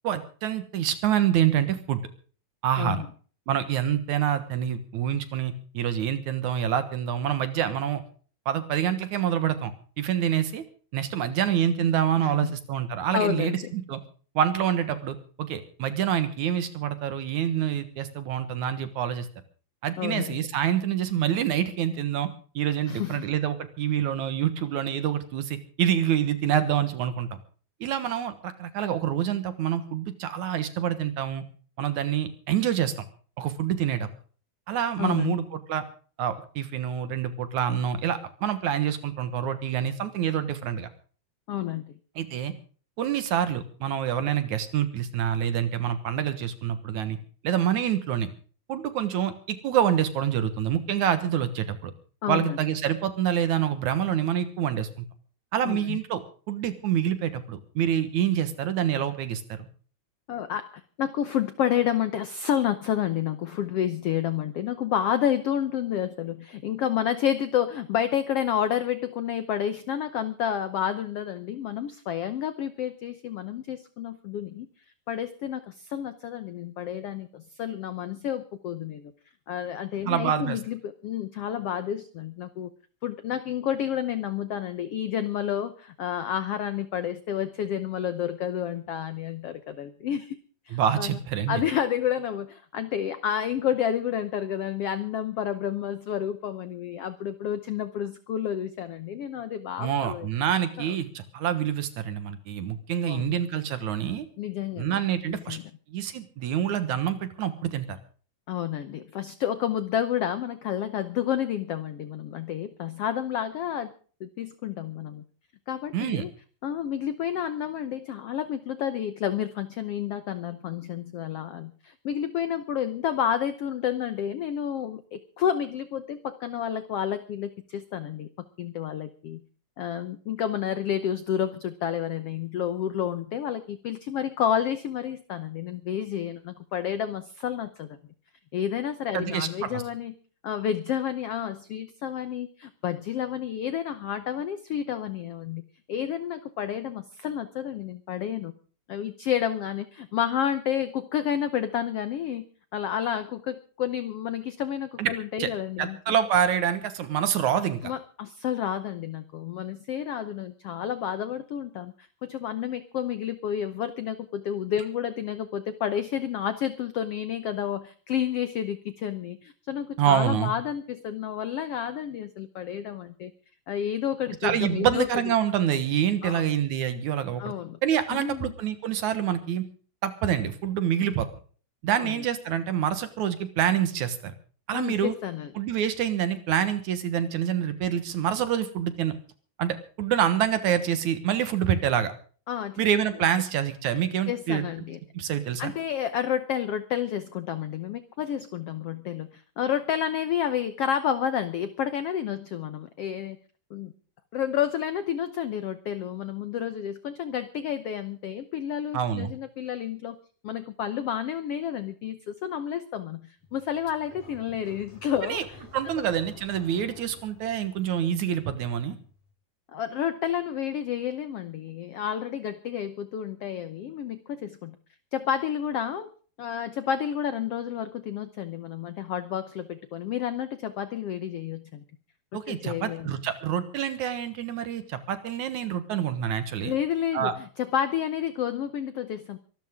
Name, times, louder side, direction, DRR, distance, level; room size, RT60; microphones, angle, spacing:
voice 1, 0.0-2.0 2.6-3.0 3.5-8.0 8.5-9.7 10.0-10.6 10.9-14.0 14.4-19.3 19.8-22.3 22.6-27.3 27.8-31.4 31.8-33.0 33.4-34.1 34.7-35.8 36.2-40.9 42.2-42.5 43.0-47.2 47.4-48.3 48.7-51.9 52.3-55.1 55.5-59.7 80.1-80.6 90.7-91.6 99.8-104.3 104.8-105.6 105.9-108.0 115.9-116.2 139.1-139.8 155.0-155.1 155.4-155.5 155.8-157.9 170.0-170.5 174.4-177.5 177.8-179.7 180.0-181.3 181.8-184.3 184.7-185.1 185.6-189.1 189.6-192.1 192.8-194.7 195.1-195.7 208.9-209.3 215.3-215.4 215.7-219.0 232.3-236.7 237.1-237.4, right 10 dB, 65° right, 11 dB, 2.5 m, -26 dB
voice 2, 12.2-12.5 13.1-13.7 20.0-20.4 22.9-23.3 35.0-35.4 41.5-42.0 52.2-52.6 55.6-56.0 60.3-74.7 75.1-79.1 79.5-82.7 83.0-90.4 90.6-91.2 91.5-100.3 100.8-100.9 103.0-103.3 104.4-105.0 105.3-105.6 108.5-113.9 114.2-115.2 115.7-116.3 116.6-128.3 128.6-129.4 129.8-137.9 138.5-140.1 140.4-145.6 145.9-148.5 148.9-152.4 152.7-156.0 157.8-173.3 173.7-175.3 176.2-176.4 177.4-177.8 178.1-178.5 182.0-182.2 184.7-185.5 192.5-192.9 194.3-195.0 195.6-203.4 203.7-203.9 204.3-210.2 210.4-215.6 216.0-216.1 219.7-224.8 225.1-226.1 226.4-231.8 232.5-233.1 236.6-239.4, left 10 dB, 85° left, 12 dB, 1.3 m, -30 dB
sound 1, 213.4-219.3, left 3 dB, 65° left, 8.6 m, -51 dB
24.0 x 12.5 x 3.7 m, 0.41 s
omnidirectional pair, 3.9 m